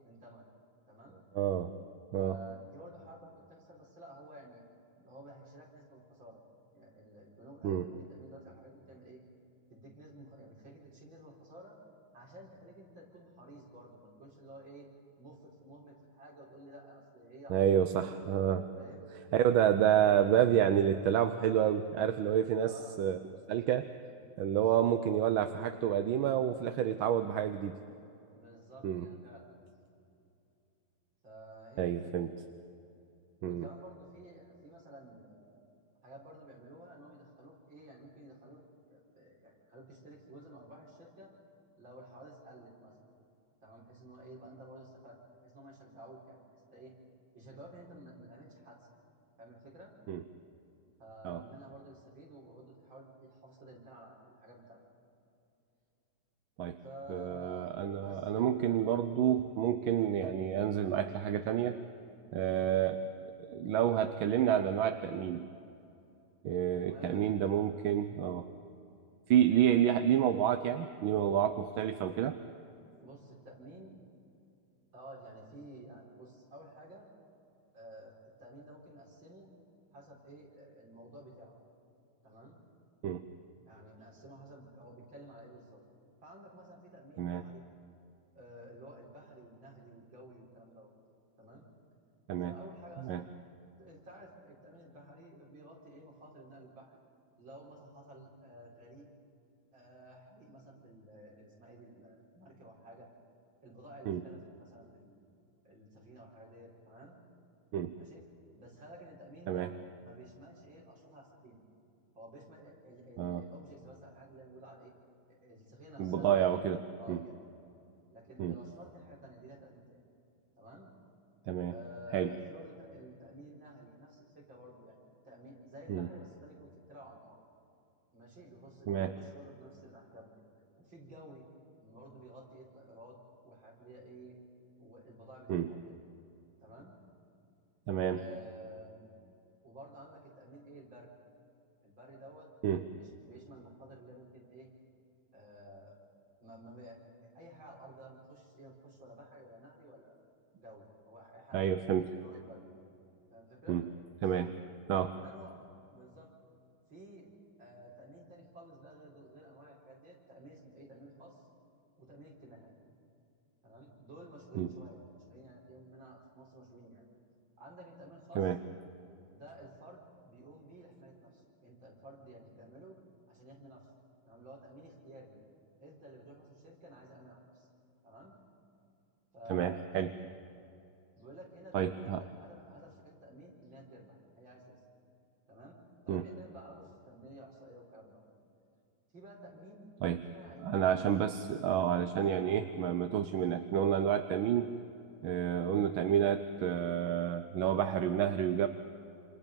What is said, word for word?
انتهى. تمام. اه اه دي برضه حرب ممكن تحصل، بس لا هو يعني هو ما هيشارك نسبه الخساره. يعني ال- البنوك او امم. شركات التامين دلوقتي والحاجات دي بتعمل ايه؟ تديك نسبه مخ... يعني بتخليك انت تشيل نسبه الخساره، عشان تخليك انت تكون حريص برضه، ما تكونش اللي هو ايه، مفرط في مهمل في الحاجه وتقول لي لا اصل هي ايوه هتخسر. صح اه. فاهم؟ ايوه ده ده باب يعني للتلاعب حلو قوي. عارف اللي هو ايه، في ناس اه آه، سالكه، اللي هو ممكن يولع في حاجته قديمه وفي الاخر يتعوض بحاجه جديده. بالظبط كده امم. فعلا. فهي دي ايوه الفكره. فهمت. امم. وكمان برضو في في مثلا حاجات برضو بيعملوها، انهم يدخلوك ايه، يعني ممكن يدخلوك في، يعني يخلوك تشترك في جزء من ارباح الشركه لو الحوادث قلت مثلا. تمام، بحيث ان هو ايه، يبقى انت برضو استفدت، بحيث ان هم يشجعوك، يعني بحيث انت ايه، يشجعوك ان انت ما ما تعملش حادثه. فاهم الفكره؟ امم. اه فمنها برضو يستفيد، وبرضو تحاول يحافظ قدر الامكان على الحاجات بتاعته. طيب. آه، انا فبس انا يعني. ممكن برضو ممكن يعني انزل معاك لحاجه تانية. آه، لو هتكلمنا عن انواع التامين، آه، انواع التامين ده ممكن اه في ليه ليه ليه موضوعات، يعني ليه موضوعات مختلفه وكده. بص التامين، اه يعني في يعني بص اول حاجه، آه التامين ده ممكن نقسمه حسب ايه، آه، الموضوع بتاعه. تمام. مم. يعني نقسمه حسب هو بيتكلم على ايه بالظبط. فعندك مثلا في تأمين تمام. بحري، آه اللي هو البحري والنهري والجوي والكلام دوت. تمام. تمام. فأول حاجة تمام. مثلا، انت عارف التأمين البحري بيغطي ايه، مخاطر النقل البحري. لو مثلا حصل آه غريق، آه حريق مثلا في ال- اسمها ايه دي، المركب او حاجة، البضائع اللي مم. اختلفت مثلا في ال- السفينة والحاجة ديت. تمام. مم. ماشي. بس خلي بالك ان التأمين ده تمام. ما بيشملش ايه، الاشخاص على السفينة. هو بيشمل اه الاوبجكتس بس، الحاجات اللي هي موجودة على ايه، السفينة نفسها. البضائع وكده. اه مم. كده. لكن مم. الاشخاص دي حاجه تانية، دي لها تامين تاني. تمام. تمام. حلو. آه في برضه الت- التامين النهري نفس الفكره برضه، يعني تامين زي مم. البحري، بس ده بيكون في الترع والانواع. ماشي. بيخص تمام. بيخش برضه في نفس الاحكام دي. في الجوي برضه بيغطي ايه، الطائرات وحاجات اللي هي ايه، والبضائع مم. بتاعتها وكده. تمام. تمام. آه وبرضه عندك التامين ايه، البري. البري دوت مم. بيش- بيشمل مخاطر اللي هي ممكن ايه، آه ما ما بي... اي حاجه على الارض بقى، ما تخشش ايه، ما تخش ولا بحري ولا نهري ولا جوي، هو اي حاجه ايوه فهمت. اللي هو البري. فاهم الفكره؟ مم. تمام. اه. ده نوع. بالظبط. في آه تامين تاني خالص بقى، غير دو... غير انواع الحاجات ديت، تامين اسمه ايه، تامين خاص وتامين اجتماعي. تمام. دول مشهورين مم. شويه، مشهورين يعني تلاقيهم هنا في مصر مشهورين يعني. عندك التامين الخاص، تمام. ده الفرد بيقوم بيه لحمايه نفسه. انت الفرد يعني بيعمله عشان يحمي نفسه. تمام. اللي هو تامين اختياري، انت اللي بتروح مثلا شركه، انا عايز امن على نفسي. تمام. تمام. حلو. فبيقول لك هنا طيب التامين ده ها. هدف هدف شركات التامين ان هي تربح، هي عايز تكسب. تمام. مم. فتعتمد بقى على اسس فنيه احصائيه والكلام ده. في بقى تامين طيب اجتماعي. انا عشان بس اه علشان يعني ايه ما, ما توهش منك، احنا قلنا انواع التامين. آه قلنا تامينات، آه اللي هو بحري ونهري وجوي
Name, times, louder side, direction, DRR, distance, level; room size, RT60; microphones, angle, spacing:
voice 1, 0.0-0.4 0.9-1.2 2.1-4.6 4.9-6.4 6.7-9.2 9.7-11.8 12.1-14.9 15.2-18.1 18.7-19.1 22.6-23.0 24.5-24.9 28.3-29.5 31.2-32.3 33.4-35.6 36.0-38.6 38.9-41.3 41.8-42.9 43.6-45.2 45.4-46.9 47.3-48.9 49.4-49.9 51.0-54.8 56.8-58.5 66.7-67.8 73.0-74.0 74.9-77.1 77.7-79.5 79.9-81.6 82.2-82.6 83.6-85.8 86.2-87.6 88.3-90.9 91.4-91.7 92.4-93.3 93.8-97.0 97.4-99.1 99.7-103.1 103.6-105.2 105.6-107.2 107.9-108.2 108.6-111.6 112.1-114.9 115.3-117.4 118.1-120.0 120.6-120.9 121.6-125.0 125.2-127.4 128.1-130.3 130.8-131.4 131.8-133.2 133.4-134.4 134.8-136.0 136.6-136.9 138.1-139.0 139.6-141.1 141.8-144.7 145.3-145.9 146.4-150.2 150.6-152.6 153.3-153.8 154.2-154.3 155.1-155.6 155.9-156.3 156.9-157.3 157.6-161.4 162.0-162.7 163.6-167.0 167.6-168.5 169.3-173.0 173.3-173.9 174.2-175.4 175.8-177.7 178.0-178.4 179.3-179.8 181.2-184.8 185.5-188.2 189.1-189.9 190.2-190.7, right 1 dB, 70° right, -3 dB, 5.6 m, -52 dB
voice 2, 1.3-1.7 2.1-2.4 7.6-7.9 17.5-18.7 19.3-23.2 23.5-23.9 24.4-27.8 28.8-29.1 31.8-32.3 33.4-33.7 50.1-50.2 51.2-51.4 56.6-56.8 57.1-61.8 62.3-63.0 63.4-65.5 66.4-68.5 69.3-72.4 83.0-83.3 87.2-87.4 92.3-92.5 93.0-93.2 104.1-104.2 107.7-107.9 109.5-109.7 113.2-113.4 116.0-116.8 117.1-117.2 118.4-118.6 121.5-121.7 122.1-122.3 125.9-126.1 128.9-129.1 135.5-135.7 137.9-138.2 142.6-142.8 151.5-152.1 153.7-153.9 154.2-154.6 154.9-155.1 164.6-164.7 168.3-168.6 179.5-180.1 181.7-182.2 186.1-186.2 190.0-190.2 190.6-194.7 195.2-198.7, right 10 dB, 85° right, 8 dB, 1.6 m, -29 dB
28.0 x 28.0 x 5.4 m, 2.7 s
omnidirectional pair, 2.2 m